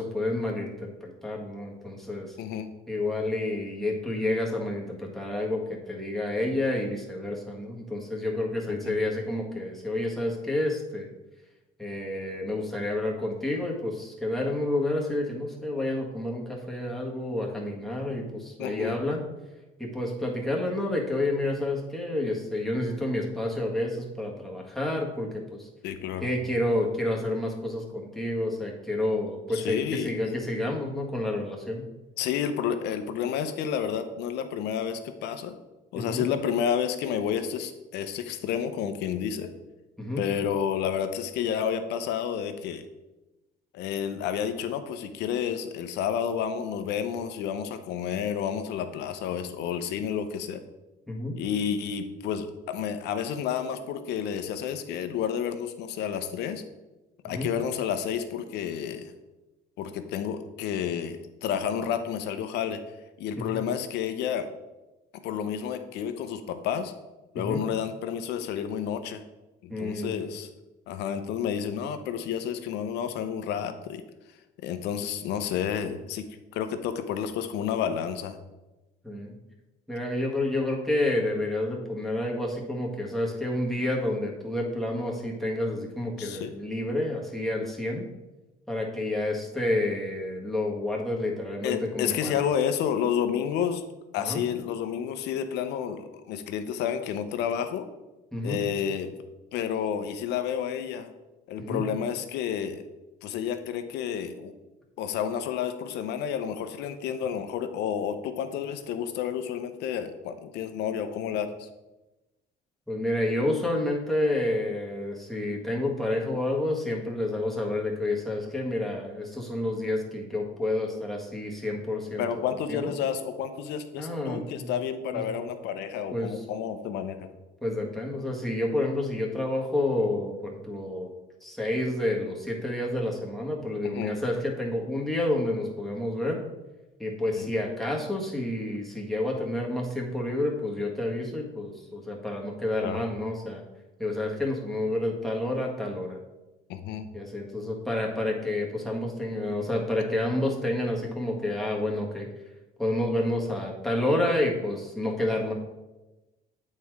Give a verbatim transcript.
pueden malinterpretar, ¿no? Entonces, Ujú. igual y, y tú llegas a malinterpretar algo que te diga ella y viceversa, ¿no? Entonces, yo creo que se- sería así como que decir, oye, ¿sabes qué? Este, eh, me gustaría hablar contigo y pues quedar en un lugar así de que, no sé, vayan a tomar un café, algo, o a caminar y pues ahí Ujú. hablan. Y pues platicarles, ¿no? De que, oye, mira, ¿sabes qué? Este, yo necesito mi espacio a veces para trabajar porque pues Sí, claro. que quiero, quiero hacer más cosas contigo, o sea, quiero, pues, eh, que Sí, siga, que sigamos, ¿no? Con la relación. sí, el, prole- el problema es que la verdad no es la primera vez que pasa. O sea, sí es Ujú, la primera vez que me voy a este, a este extremo, como quien dice. ujú, Pero la verdad es que ya había pasado de que él había dicho, no, pues si quieres el sábado vamos, nos vemos y vamos a comer o vamos a la plaza o, es- o al cine, lo que sea. ujú, Y, pues me- a veces nada más porque le decía, ¿sabes qué? En lugar de vernos, no sé, a las tres, hay que ujú, vernos a las seis porque, porque tengo que trabajar un rato, me salió jale. Y el problema ujú, es que ella, por lo mismo de que vive con sus papás, luego no le ujú, dan permiso de salir muy noche. mm, Entonces, ajá, entonces me dice, no, pero si ya sabes que nos vamos a ver un rato. Y entonces, no sé, sí, creo que tengo que poner las cosas como una balanza. mm. Mira, yo creo, yo creo que deberías de poner algo así como que, ¿sabes qué? Un día donde tú de plano así tengas así como que Sí. libre, así al cien para que ya este lo guardes literalmente Eh, Es como que si para... hago eso, los domingos, Ajá. así, los domingos sí de plano, mis clientes saben que no trabajo, Ujú, eh, pero, y sí la veo a ella. El ujú, problema es que, pues ella cree que, o sea, una sola vez por semana, y a lo mejor sí la entiendo, a lo mejor, o, o tú cuántas veces te gusta ver usualmente cuando tienes novia o cómo la haces. pues mira, yo usualmente, eh, si tengo pareja o algo, siempre les hago saber de que, oye, ¿sabes qué? Mira, estos son los días que yo puedo estar así cien por Pero ciento ¿cuántos días les contigo. das, o cuántos días crees Ah, tú que está bien para pues, ver a una pareja, o cómo, pues, cómo te manejan? pues depende. O sea, si yo, por ejemplo, si yo trabajo, por ejemplo, seis de los siete días de la semana, pues les digo, mira, Ujú, ¿sabes qué? Tengo un día donde nos podemos ver. Y pues ujú. si acaso, si, si llego a tener más tiempo libre, pues yo te aviso y pues, o sea, para no quedar mal, Claro. ¿no? O sea, digo, ¿sabes qué? Nos podemos ver de tal hora a tal hora. Ujú. Y así, entonces, para, para que pues ambos tengan, o sea, para que ambos tengan así como que, ah, bueno, ok, podemos vernos a tal hora y pues no quedar mal.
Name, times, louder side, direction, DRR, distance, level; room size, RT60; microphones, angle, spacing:
voice 1, 0.0-2.4 2.9-11.1 11.8-19.2 19.8-25.7 26.2-31.9 36.0-36.2 40.0-40.2 51.1-51.4 57.2-57.5 63.4-63.5 67.4-67.6 69.7-70.3 79.0-79.3 79.9-88.0 88.7-92.4 94.2-94.4 98.3-98.6 101.6-101.9 112.9-122.2 122.7-122.9 124.0-124.7 125.1-125.2 126.1-126.4 127.6-131.1 131.4-136.4 137.0-143.6 144.0-146.2 147.1-152.3 152.8-155.5, left 1 dB, ahead, -2 dB, 1.7 m, -29 dB
voice 2, 2.4-2.7 8.7-8.9 18.6-19.0 25.8-26.3 29.5-30.1 32.2-35.5 35.9-39.5 40.2-42.8 43.7-50.6 51.4-56.6 57.2-59.1 59.8-62.8 63.2-64.5 65.2-66.9 67.3-69.2 69.6-70.5 70.9-74.0 74.6-76.3 76.5-78.4 86.2-86.5 91.6-93.8 94.1-97.9 98.4-99.2 99.5-101.1 101.5-102.8 103.2-104.5 105.0-111.7 122.2-127.3 133.8-134.2 137.4-137.5 142.8-143.0 146.7-147.1, left 8 dB, 80° left, 9 dB, 0.8 m, -30 dB
8.4 x 4.3 x 4.7 m, 1.1 s
cardioid pair, 110°, 17 cm